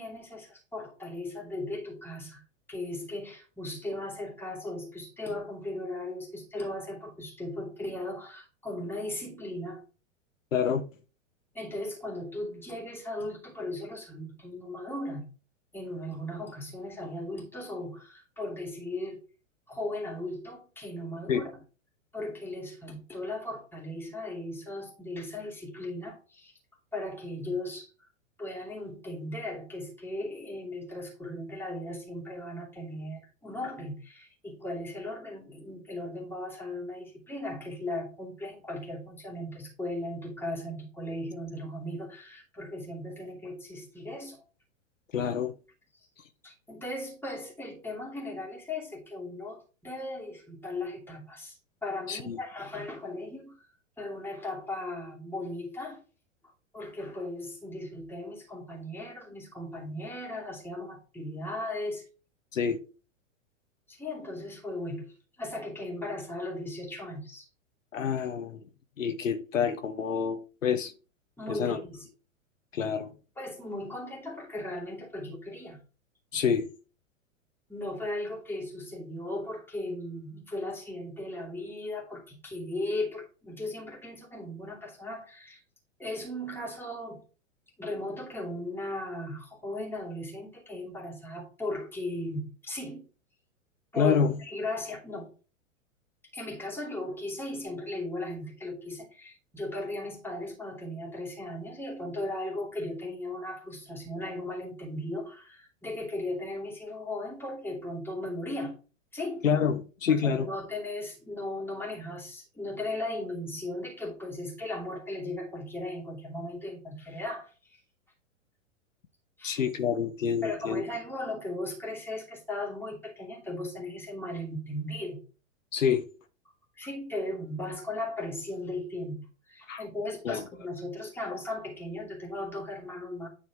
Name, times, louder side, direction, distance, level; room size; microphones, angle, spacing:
voice 1, 0.0-2.4 2.7-9.8 11.5-15.3 15.7-19.2 19.7-21.6 22.1-26.5 26.9-27.9 28.4-44.4 46.4-51.6 51.8-53.6 54.0-56.0 56.7-62.0 63.9-67.5 71.4-72.1 73.4-75.8 77.7-85.6 86.0-87.2 87.8-93.1 93.9-95.3 96.3-108.8 109.1-109.5 110.1-117.5 119.4-119.6 120.4-125.2 126.8-133.3, left 1 dB, 5° left, 2.7 m, -37 dB
voice 2, 10.5-10.8 21.3-21.4 45.1-45.5 52.1-52.4 62.5-62.8 67.9-68.6 69.0-70.9 71.5-71.8 72.7-73.1 76.3-76.7 94.0-94.4 109.4-110.5 119.4-120.8 125.7-126.0 129.7-129.8 130.2-130.4, left 7 dB, 75° left, 1.0 m, -27 dB
9.6 x 4.1 x 3.6 m
figure-of-eight pair, 100°, 39 cm